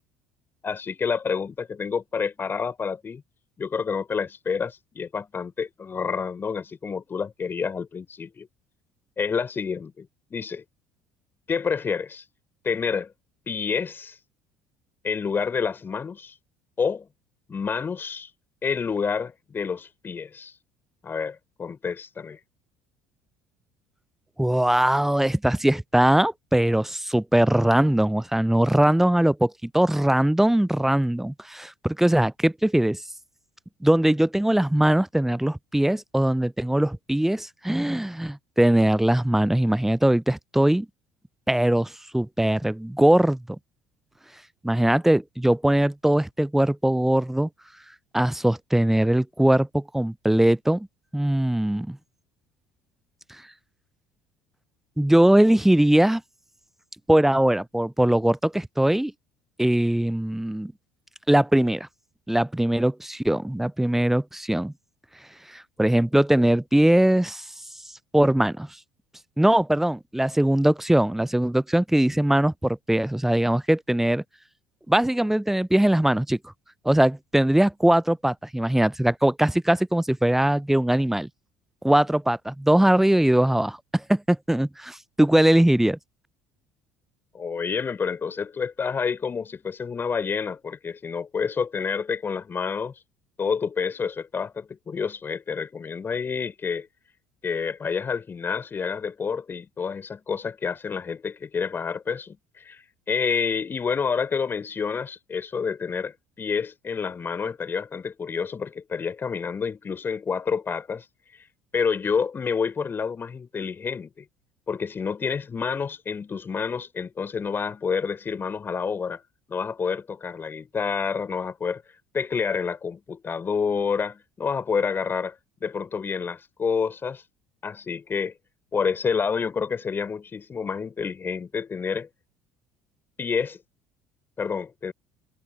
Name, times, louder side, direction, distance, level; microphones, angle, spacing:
voice 1, 0.6-3.2 3.6-8.5 9.2-10.6 11.5-12.2 12.6-13.1 13.5-14.2 15.0-16.3 16.8-17.1 17.5-18.3 18.6-20.5 21.0-22.4 87.3-93.0 93.4-96.9 97.4-111.1 111.7-114.2 114.7-119.2 119.5-121.8 122.1-125.4 125.6-127.2 127.6-128.3 128.7-132.1 133.2-133.6 134.4-134.9, left 6 dB, 30° left, 3.8 m, -28 dB
voice 2, 24.4-33.0 33.8-40.9 41.5-43.4 44.6-47.5 48.1-50.9 51.1-52.0 55.0-56.2 57.1-59.1 59.6-60.7 61.3-61.9 62.3-64.7 65.5-67.4 68.1-68.7 69.4-74.2 74.9-76.4 76.8-81.3 81.8-86.0, right 1 dB, 5° right, 0.6 m, -21 dB
figure-of-eight pair, 60°, 7 cm